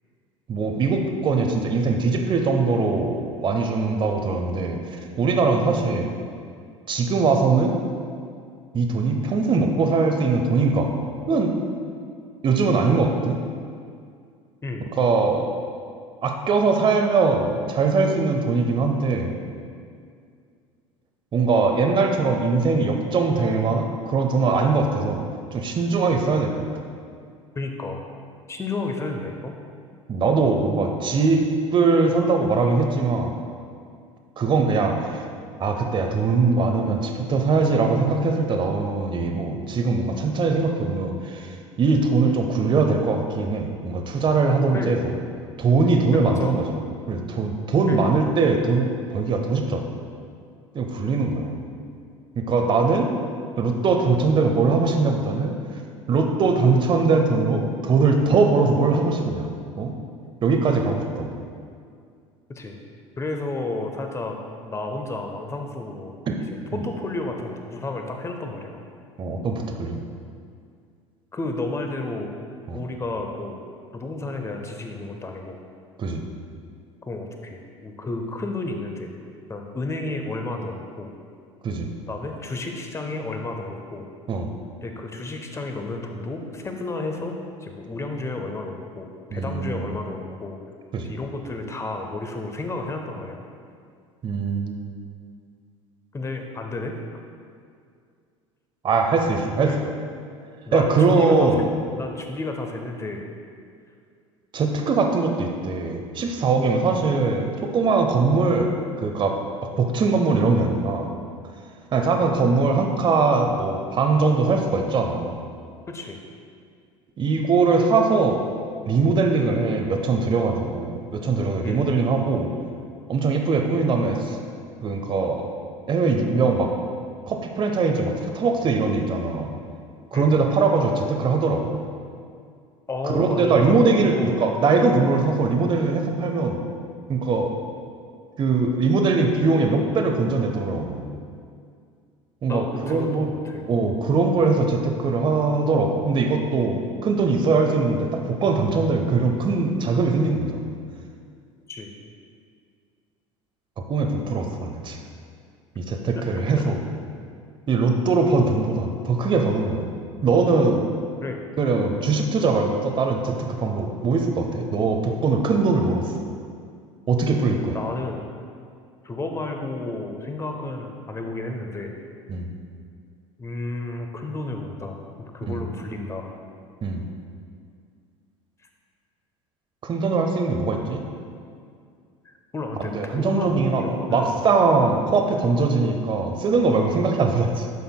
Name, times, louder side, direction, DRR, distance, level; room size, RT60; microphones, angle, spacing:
voice 1, 0.5-6.1 6.9-7.8 8.7-10.9 11.3-11.5 12.4-13.4 15.0-15.4 16.2-19.3 21.3-25.2 25.5-26.7 30.1-31.4 31.7-33.3 34.4-35.2 35.6-45.1 45.6-49.8 50.7-51.5 52.4-53.1 53.6-55.6 56.1-59.5 59.8-59.9 60.4-61.3 66.3-66.4 66.7-66.8 69.2-70.0 72.7-72.8 76.0-76.2 81.6-81.9 84.3-84.5 89.3-89.9 90.9-91.1 94.2-94.7 98.8-99.7 100.7-101.7 104.5-108.7 109.0-111.1 111.9-115.3 117.2-118.4 118.9-122.5 123.1-124.4 124.8-125.5 125.9-126.7 127.3-129.5 130.1-131.8 133.0-136.6 137.1-137.5 138.4-141.0 142.4-143.3 143.7-150.6 153.9-155.0 155.8-156.8 157.7-159.9 160.2-160.9 161.6-166.1 167.1-167.8 172.3-172.5 175.5-175.6 176.8-177.0 179.8-181.0 182.9-187.7, right 4 dB, 30° right, 4 dB, 0.9 m, -21 dB
voice 2, 27.5-28.0 28.5-29.6 44.7-45.0 46.1-46.6 47.9-48.0 62.5-62.8 63.2-64.4 64.6-68.8 71.3-72.3 72.7-73.6 73.9-75.6 77.1-79.1 79.5-81.1 82.1-84.1 84.8-90.6 91.0-93.4 96.1-96.9 99.6-99.8 100.7-101.7 102.0-103.2 115.9-116.2 121.6-121.9 130.1-130.3 132.9-134.4 142.4-143.6 151.7-151.9 156.1-156.2 161.2-161.4 167.7-168.2 169.0-171.9 173.4-175.0 175.3-176.3 182.5-184.5, left 2 dB, 15° left, 3 dB, 0.9 m, -32 dB
12.0 x 7.0 x 2.2 m, 2.2 s
figure-of-eight pair, 70°, 16 cm